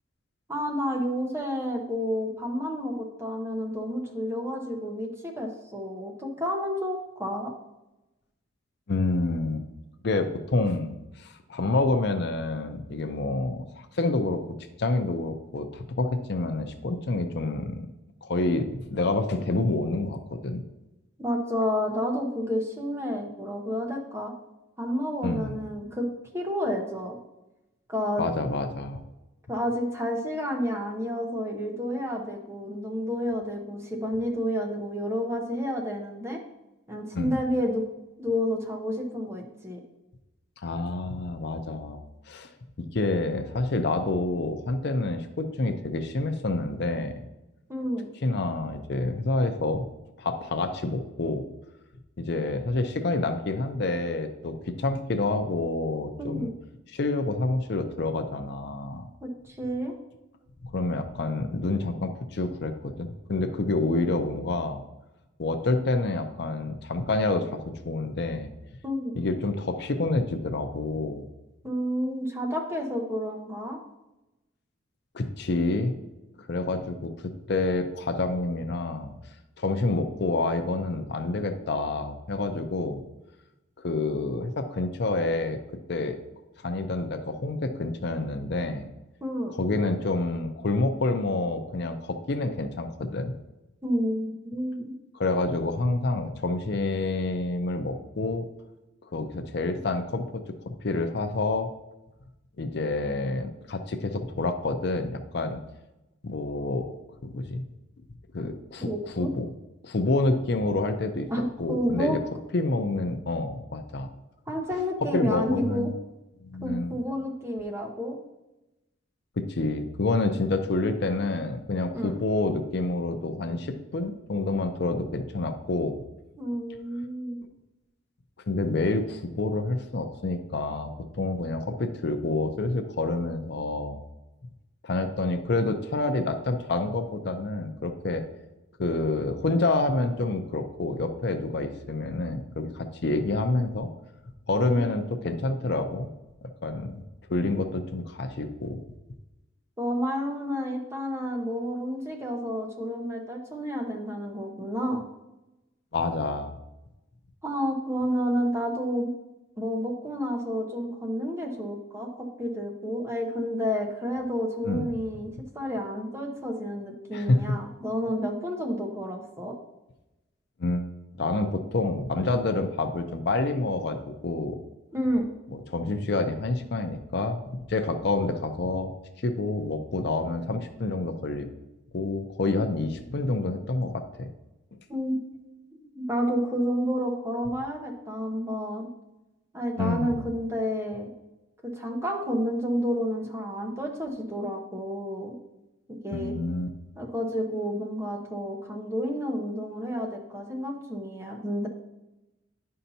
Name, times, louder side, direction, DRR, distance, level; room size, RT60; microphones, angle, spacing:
voice 1, 0.5-7.5 21.2-24.3 24.8-26.1 26.3-27.2 27.9-28.2 29.5-36.4 36.9-37.9 38.2-39.8 47.7-48.1 56.2-56.5 59.2-59.9 68.8-69.1 71.6-73.8 89.2-89.5 93.8-94.9 108.9-109.3 111.3-112.2 114.5-115.9 116.6-118.2 121.9-122.2 126.4-127.4 144.8-144.9 149.8-155.0 157.4-159.1 159.6-169.6 174.9-175.3 184.9-185.3 185.8-188.9 189.5-191.1 191.6-195.3 195.9-196.4 197.0-201.7, equal, 15° right, 1 dB, 0.9 m, -30 dB
voice 2, 8.9-9.6 10.0-14.4 14.8-17.9 18.2-20.6 25.2-25.6 28.2-29.0 37.1-37.4 40.6-42.5 42.9-47.1 48.2-49.9 50.2-51.4 52.2-56.5 56.9-59.1 60.6-64.8 65.4-68.5 69.2-71.3 75.1-75.9 76.4-79.1 79.6-83.0 83.8-85.6 85.9-86.2 86.6-88.9 89.5-93.4 95.1-98.5 99.1-101.7 102.6-105.6 106.2-106.9 107.2-107.6 108.3-108.9 109.1-109.5 109.8-111.3 111.6-112.2 112.5-114.1 115.0-115.9 116.4-116.9 119.4-126.0 128.5-134.0 134.8-138.2 138.8-143.9 144.5-146.1 146.6-147.0 147.3-148.8 155.9-156.5 164.6-164.9 167.1-167.4 170.6-170.9 171.2-174.0 174.2-174.6 175.5-178.9 179.2-181.5 181.9-184.3 189.8-190.2 196.1-196.7, left 2 dB, 55° left, 7 dB, 0.5 m, -28 dB
10.0 x 5.6 x 2.7 m, 0.97 s
head